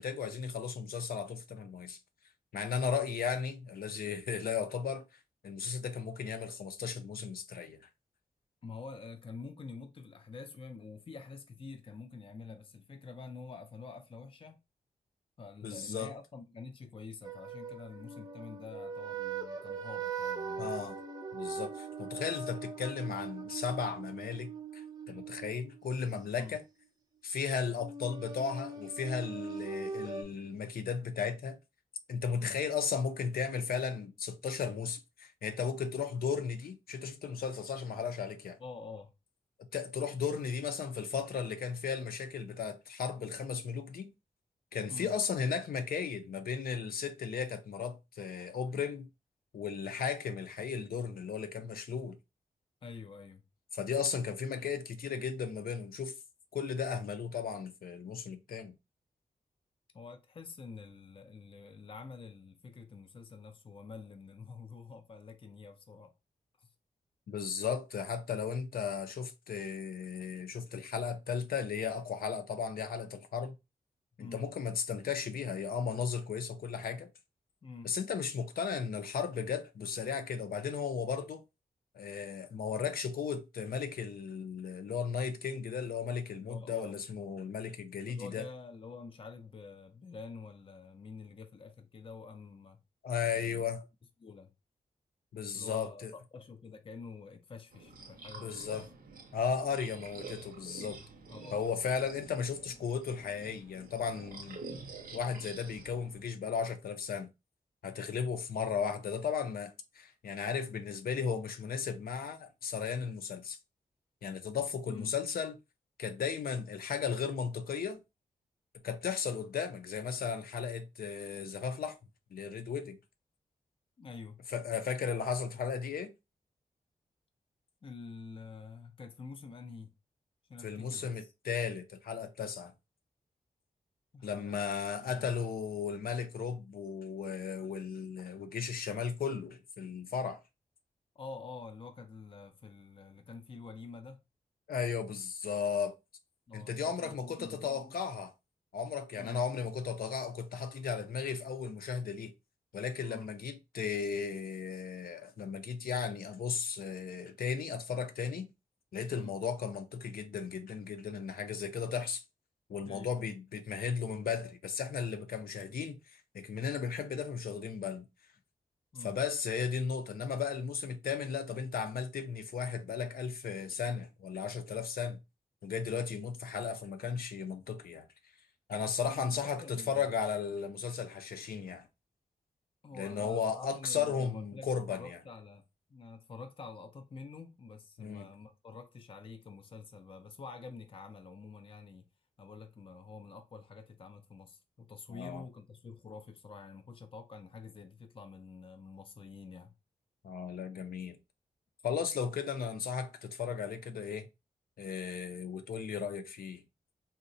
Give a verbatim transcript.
انتاج وعايزين يخلصوا المسلسل على طول في ثمان مواسم. مع ان انا رايي يعني الذي لا يعتبر، المسلسل ده كان ممكن يعمل خمستاشر موسم مستريح. ما هو آه، كان ممكن يمط في الاحداث ويعمل- وفي احداث كتير كان ممكن يعملها، بس الفكره بقى ان هو قفلوها قفله وحشه، فالنهايه بالظبط. اصلا ما كانتش كويسه، فعشان كده الموسم الثامن ده يعتبر كان هابط يعني بالنسبه لي. اه بالظبط. أنت متخيل انت بتتكلم عن سبع ممالك؟ انت متخيل كل مم. مملكة فيها الابطال بتوعها وفيها ال- المكيدات بتاعتها؟ انت متخيل اصلا ممكن تعمل فعلا ستاشر موسم؟ يعني انت ممكن تروح دورن دي، مش انت شفت المسلسل صح عشان ما احرقش عليك اه، يعني؟ اه. ت- تروح دورن دي مثلا في الفترة اللي كان فيها المشاكل بتاعت حرب الخمس ملوك دي، كان في مم. اصلا هناك مكايد ما بين الست اللي هي كانت مرات آه، اوبرين والحاكم الحقيقي لدورن اللي هو اللي كان مشلول. ايوه، ايوه. فدي اصلا كان في مكايد كتيره جدا ما بينهم. شوف كل ده اهملوه طبعا في الموسم الثاني. هو تحس ان ال- ال- اللي عمل ال- فكره المسلسل نفسه هو مل من الموضوع فقال لك ان هي بسرعه. بالظبط. حتى لو انت شفت آه، شفت الحلقه الثالثه اللي هي اقوى حلقه طبعا، دي حلقه الحرب، انت مم. ممكن ما تستمتعش بيها. هي اه مناظر كويسه وكل حاجه، مم. بس انت مش مقتنع ان الحرب جت بالسريعه كده. وبعدين هو برضه آه، ما وراكش قوه ملك ال- اللي هو النايت كينج ده، اللي هو ملك اللي هو الموت ده، ولا اه اسمه الملك اللي الجليدي هو ده. جه، اللي هو مش عارف ب- بيران ولا مين اللي جه في الاخر كده وقام آه، ايوه بسهوله، اللي بالظبط. هو طقشه كده كانه اتفشفش كان حاجه زي كده. بالظبط. اه اريا موتته بالظبط. اه. هو فعلا انت ما شفتش قوته الحقيقيه يعني طبعا. واحد زي ده بيكون في جيش بقاله عشرة آلاف سنه، هتغلبه في مره واحده؟ ده طبعا ما يعني عارف، بالنسبه لي هو مش مناسب مع سريان المسلسل. يعني تدفق امم. المسلسل كانت دايما الحاجه الغير منطقيه كانت تحصل قدامك، زي مثلا حلقه آه، زفاف الاحمر اللي ريد ويدنج. ايوه. فاكر اللي حصل في الحلقه دي ايه؟ ال... كانت في الموسم انهي؟ عشان في افتكر الموسم بس. الثالث الحلقه التاسعه، الحلقه لما التاسعه. قتلوا الملك روب و- وال- وجيش الشمال كله في الفرح. اه، اه، اللي هو كان ال- في ال... اللي كان فيه الوليمه ده. ايوه بالظبط. انت اه، دي عمرك ما كنت قتلوا. تتوقعها. عمرك يعني انا امم. عمري ما كنت اتوقع، كنت حاطط ايدي على دماغي في اول مشاهده ليه. ولكن لما امم. جيت آه، لما جيت يعني ابص آه، تاني اتفرج تاني، لقيت امم. الموضوع كان منطقي جدا جدا جدا ان حاجه زي كده تحصل. والموضوع ايوه. بيت- بيتمهد له من بدري، بس احنا اللي كمشاهدين مننا بنحب ده فمش واخدين بالنا. امم. فبس هي دي النقطة. انما بقى الموسم الثامن لا، طب انت عمال تبني في واحد بقالك ألف سنة ولا عشرة آلاف سنة، وجاي دلوقتي يموت في حلقة، فما كانش منطقي يعني. انا الصراحة هو انصحك تتفرج اصلا، على المسلسل الحشاشين يعني، هو لان انا هو بصراحه زي ما قلت اكثرهم لك قربا اتفرجت يعني. على انا اتفرجت على لقطات منه، بس مم. ما ما اتفرجتش عليه كمسلسل بقى، بس هو عجبني كعمل عموما يعني. أنا بقول لك ما هو من اقوى الحاجات اللي اتعملت في مصر، وتصويره اه كان تصوير خرافي بصراحه يعني، ما كنتش اتوقع ان حاجه زي دي تطلع من من المصريين يعني. اه لا جميل. خلاص لو كده انا انصحك تتفرج عليه كده ايه, إيه وتقول لي رأيك فيه.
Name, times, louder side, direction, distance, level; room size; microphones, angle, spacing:
voice 1, 0.0-2.0 2.5-5.0 5.4-7.9 15.6-16.1 20.6-20.9 21.3-26.6 27.2-31.6 32.1-38.6 39.7-44.1 44.7-49.1 49.5-52.2 53.7-56.2 56.5-58.7 67.3-73.6 74.2-77.1 77.8-81.4 81.9-88.5 93.0-93.8 95.3-96.1 98.4-98.8 99.3-101.0 101.5-104.6 105.1-107.3 107.8-113.6 114.2-115.6 116.0-118.0 118.8-122.0 122.3-123.0 124.5-126.1 130.6-132.7 134.2-140.4 144.7-146.0 146.5-148.3 148.7-152.3 152.7-158.5 158.9-162.2 162.7-166.0 166.3-168.0 169.0-175.2 175.6-178.1 178.7-181.9 182.9-185.2 188.0-188.3 195.1-195.4 200.2-201.2 201.8-204.3 204.8-206.6, left 6 dB, 90° left, 0.5 m, -35 dB
voice 2, 8.6-14.6 15.4-20.8 26.4-26.6 32.3-32.6 38.6-39.1 44.9-45.2 52.8-53.5 59.9-66.1 66.6-66.7 74.2-74.5 77.6-78.0 86.3-87.0 88.1-92.8 93.2-93.7 94.2-94.5 95.5-98.9 100.9-101.6 114.9-115.1 124.0-124.4 127.8-129.9 130.5-131.3 134.1-134.7 135.0-135.4 141.2-144.2 146.5-148.0 149.2-149.4 153.0-153.3 159.1-159.4 162.8-163.2 168.9-169.2 179.0-180.2 182.8-185.6 185.9-192.1 192.4-199.7, left 4 dB, 35° left, 0.4 m, -48 dB
sound 1, 17.2-26.3 27.8-30.2, right 5 dB, 25° right, 0.5 m, -41 dB
sound 2, 97.7-106.2, right 4 dB, 80° right, 0.6 m, -49 dB
3.8 x 2.1 x 2.6 m
wide cardioid pair, 150°, 15 cm